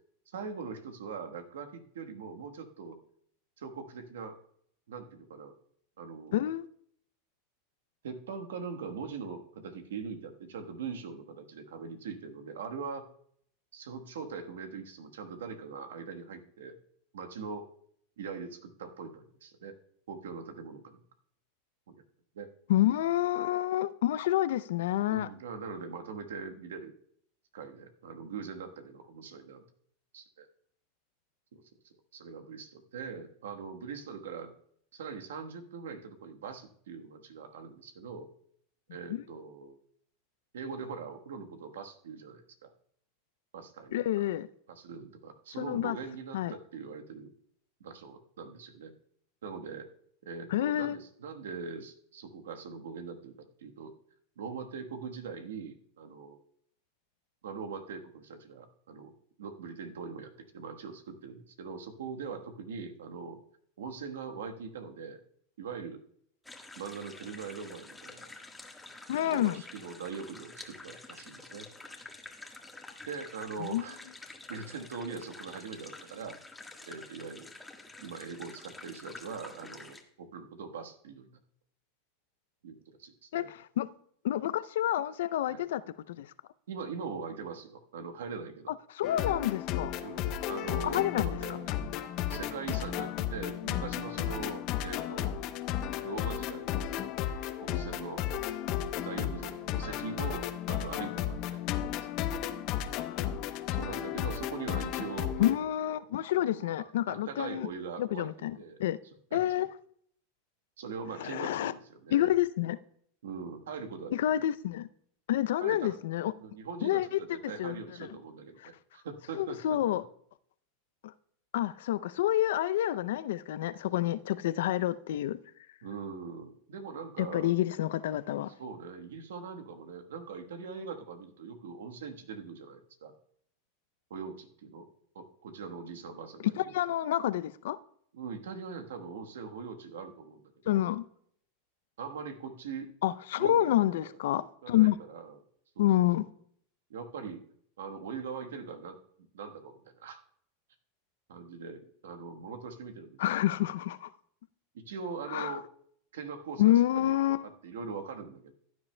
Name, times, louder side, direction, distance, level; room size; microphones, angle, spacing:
voice 1, 0.3-3.0 3.6-4.4 4.9-5.5 6.0-6.4 8.0-13.1 13.7-16.8 17.1-17.7 18.2-19.7 20.1-21.0 21.9-22.0 22.3-22.5 25.1-26.9 27.5-29.6 30.1-30.5 31.5-31.6 32.1-34.5 34.9-38.3 38.9-39.8 40.5-42.7 43.5-44.2 44.7-47.3 47.8-48.9 49.4-49.9 50.2-54.0 54.4-56.4 57.4-59.1 59.4-63.4 63.8-65.2 65.6-66.0 66.8-68.3 69.2-71.7 73.1-74.0 74.5-76.4 76.9-77.5 78.0-81.4 82.6-83.5 85.5-85.6 86.7-88.7 90.0-91.7 92.3-95.3 96.0-96.9 97.6-98.2 99.0-101.6 103.7-105.6 106.3-108.8 109.3-109.7 110.8-112.3 113.2-114.4 115.6-116.0 116.3-119.8 125.8-127.5 128.6-133.1 134.1-134.9 135.1-136.9 138.1-140.9 142.0-142.9 143.4-144.1 144.6-145.4 145.7-146.1 146.9-147.4 147.8-149.0 149.3-150.2 151.3-153.3 154.7-155.7 156.1-158.5, right 5 dB, 85° right, 1.2 m, -42 dB
voice 2, 6.3-6.7 22.7-25.3 39.1-39.2 43.9-44.5 45.6-46.0 46.3-46.5 50.5-51.0 69.1-69.6 73.6-73.8 83.3-83.9 84.2-85.8 86.1-86.3 89.0-89.9 90.8-91.3 105.4-107.7 108.0-109.0 109.3-109.7 111.2-111.7 112.1-112.8 114.2-114.9 115.3-116.3 116.8-117.2 117.6-117.8 119.4-120.0 121.5-125.4 127.2-128.5 136.5-137.8 140.7-141.0 143.0-144.9 145.8-146.2 153.2-154.1 155.3-155.5 156.6-157.4, left 13 dB, 75° left, 0.4 m, -28 dB
sound 1, 66.4-80.0, left 2 dB, 10° left, 1.4 m, -49 dB
sound 2, 89.0-105.6, left 11 dB, 50° left, 0.7 m, -34 dB
15.5 x 9.5 x 2.2 m
hypercardioid pair, 115°, 0 cm